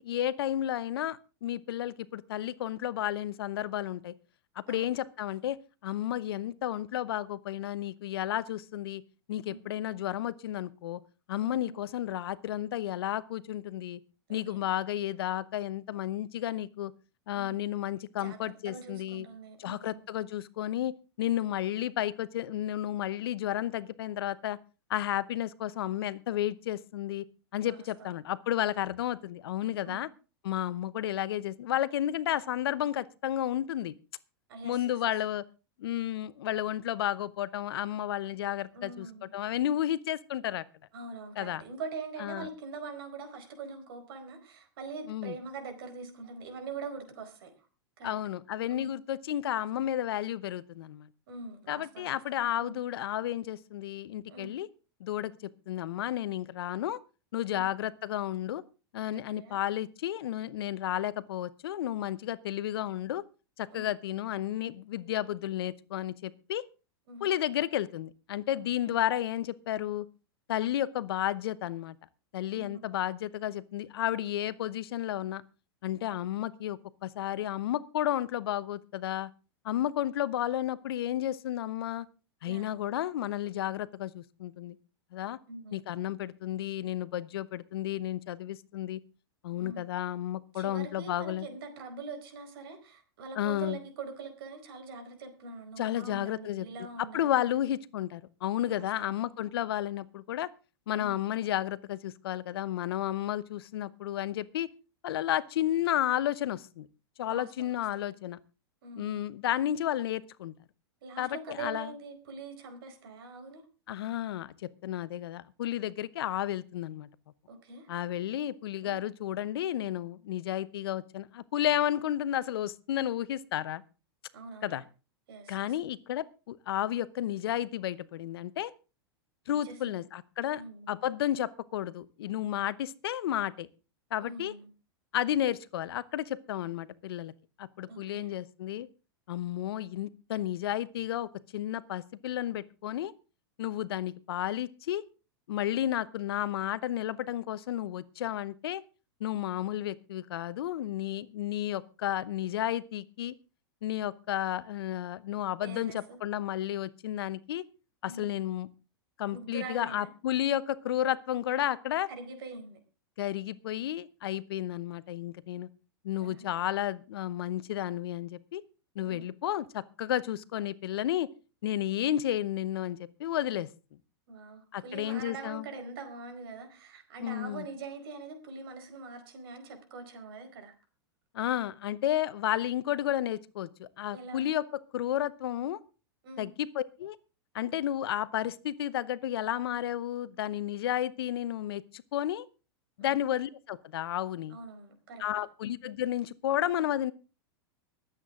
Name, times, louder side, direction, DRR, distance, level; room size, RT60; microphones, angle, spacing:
voice 1, 0.0-4.1 4.6-5.6 5.8-9.0 9.3-11.0 11.3-14.0 14.3-16.9 17.3-19.3 19.6-24.6 24.9-27.2 27.5-30.1 30.4-33.9 34.6-35.4 35.8-40.6 41.4-41.6 42.2-42.5 45.1-45.4 48.0-51.1 51.7-54.7 55.0-55.3 55.7-57.0 57.3-58.6 58.9-63.2 63.6-66.6 67.2-70.1 70.5-72.0 72.3-75.4 75.8-79.3 79.6-82.1 82.4-84.8 85.1-85.4 85.7-89.0 89.4-91.5 93.4-93.8 95.8-96.7 97.0-100.5 100.9-104.7 105.0-106.9 107.2-108.4 109.0-110.5 111.2-111.9 113.9-117.1 117.9-123.8 124.6-124.8 125.5-128.7 129.5-130.6 130.9-133.7 134.1-134.5 135.1-137.3 137.6-138.9 139.3-143.1 143.6-145.0 145.5-148.8 149.2-153.4 153.8-157.6 158.0-158.7 159.2-162.1 163.2-165.7 166.0-168.6 168.9-171.3 171.6-173.7 174.7-175.6 177.2-177.7 181.3-184.6 184.9-185.8 186.4-187.2 187.5-192.5 193.0-194.6 195.2-197.1, left 12 dB, 75° left, 17 dB, 0.9 m, -32 dB
voice 2, 11.4-11.8 14.3-14.7 17.3-17.6 18.2-18.4 18.6-20.0 27.6-28.1 29.8-30.1 34.5-34.9 38.7-39.3 40.9-47.5 48.0-48.2 48.7-48.9 51.3-52.2 52.6-52.8 54.3-54.5 57.5-57.7 59.1-59.6 63.7-63.9 67.1-67.3 68.5-68.9 72.5-72.8 82.4-82.8 85.5-85.8 89.6-89.9 90.5-97.4 98.7-99.1 100.9-101.2 107.3-108.1 108.8-109.2 111.0-113.6 117.5-117.9 118.8-119.0 124.3-124.8 125.3-125.7 129.6-130.0 130.5-131.0 134.2-134.7 137.9-138.3 155.6-156.2 158.0-158.3 159.3-160.1 162.1-162.8 166.2-166.5 169.0-169.3 174.3-180.7 184.1-184.5 186.2-186.5 193.0-193.2 194.5-195.2, right 4 dB, 70° right, 5 dB, 4.6 m, -43 dB
24.5 x 8.3 x 3.7 m, 0.33 s
hypercardioid pair, 115°, 13 cm